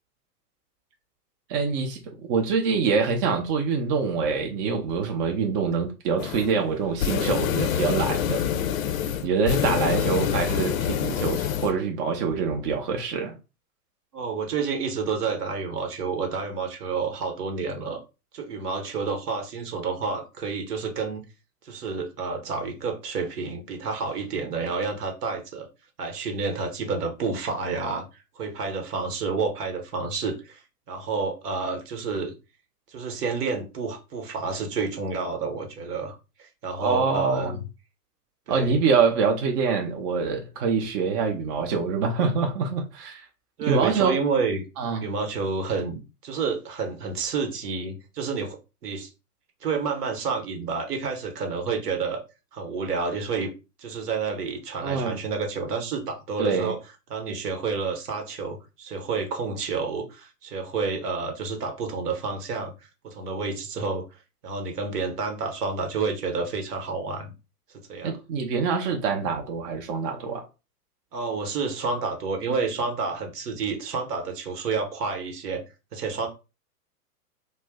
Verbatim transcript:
哎，你我最近也很想做运动哎，你有没有什么运动能比较推荐我这种新手的比较懒的？你觉得是打篮球还是匹克球或者是羽毛球这种比较合适？哦，我最近一直都在打羽毛球，我打羽毛球有好多年了。就羽毛球的话，新手的话可以就是跟就是呃找一个水平比他好一点的，然后让他带着来训练他基本的步伐呀、挥拍的方式、握拍的方式，然后呃就是就是先练步步伐是最重要的，我觉得。然后呃哦哦，你对。比较比较推荐我可以学一下羽毛球是吧？羽对，没错，因毛球为羽啊，毛球很就是很很刺激，就是你会你就会慢慢上瘾吧。一开始可能会觉得很无聊，就是会就是在那里传来传去嗯，那个球，但是打多了之后，对，当你学会了杀球，学会控球，学会呃就是打不同的方向、不同的位置之后，然后你跟别人单打、双打就会觉得非常好玩，是这哎，样。你平常是单打多还是双打多啊？哦，我是双打多，因为双打很刺激，双打的球速要快一些，而且双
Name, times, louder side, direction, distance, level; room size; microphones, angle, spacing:
voice 1, 1.5-8.4 9.2-13.4 36.8-37.6 38.5-43.3 43.7-44.1 44.8-45.0 54.8-55.2 56.4-56.7 68.0-70.4, right 5 dB, 35° right, 0.6 m, -25 dB
sound 1, 6.2-6.5 6.8-11.8, left 9 dB, 60° left, 0.5 m, -26 dB
voice 2, 9.7-10.0 14.1-18.0 18.3-21.2 21.6-25.7 26.0-32.3 32.9-37.6 38.5-38.8 43.6-44.6 45.0-49.1 49.6-52.2 52.5-53.5 53.8-56.8 57.1-67.3 67.7-68.1 71.1-75.6 75.9-76.3, right 4 dB, 75° right, 1.0 m, -29 dB
2.4 x 2.1 x 3.4 m
hypercardioid pair, 110°, 47 cm